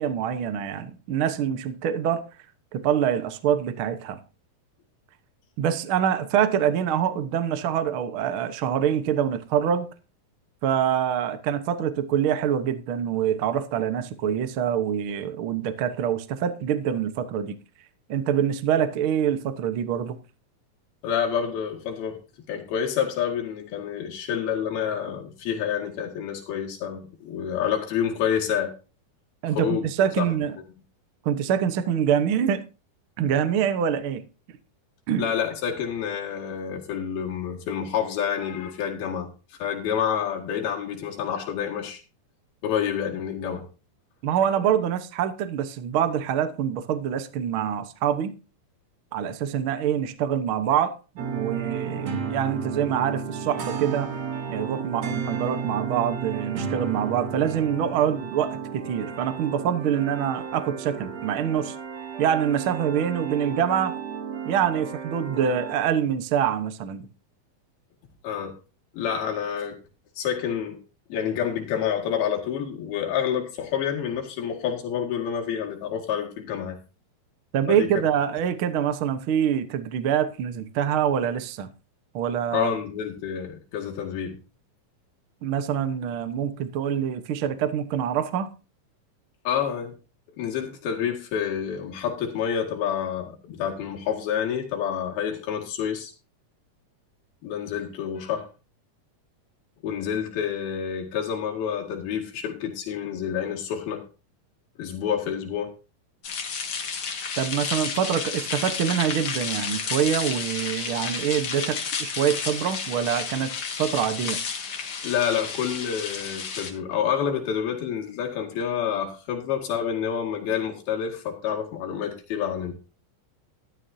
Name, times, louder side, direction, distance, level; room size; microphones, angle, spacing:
voice 1, 0.0-2.2 2.7-4.2 5.6-9.9 10.6-17.5 18.1-20.2 29.4-30.6 31.2-32.6 33.2-34.2 35.1-35.3 44.2-48.3 49.1-50.9 51.3-54.1 54.5-61.8 62.2-64.0 64.4-67.1 77.5-81.7 82.1-82.7 85.4-88.5 107.4-113.5 113.8-114.4, right 9 dB, 85° right, 1.1 m, -25 dB
voice 2, 21.0-22.2 22.5-28.7 29.5-29.9 30.2-30.3 35.2-42.0 42.6-43.6 68.2-68.5 68.9-69.7 70.2-70.8 71.1-76.8 77.7-77.9 82.5-84.4 89.5-89.9 90.4-96.1 97.4-98.5 99.8-104.0 104.8-105.7 115.0-122.7, left 8 dB, 90° left, 4.1 m, -28 dB
sound 1, 51.2-65.8, right 6 dB, 55° right, 2.2 m, -33 dB
sound 2, 106.2-116.7, left 6 dB, 45° left, 2.2 m, -31 dB
13.0 x 13.0 x 2.8 m
omnidirectional pair, 4.2 m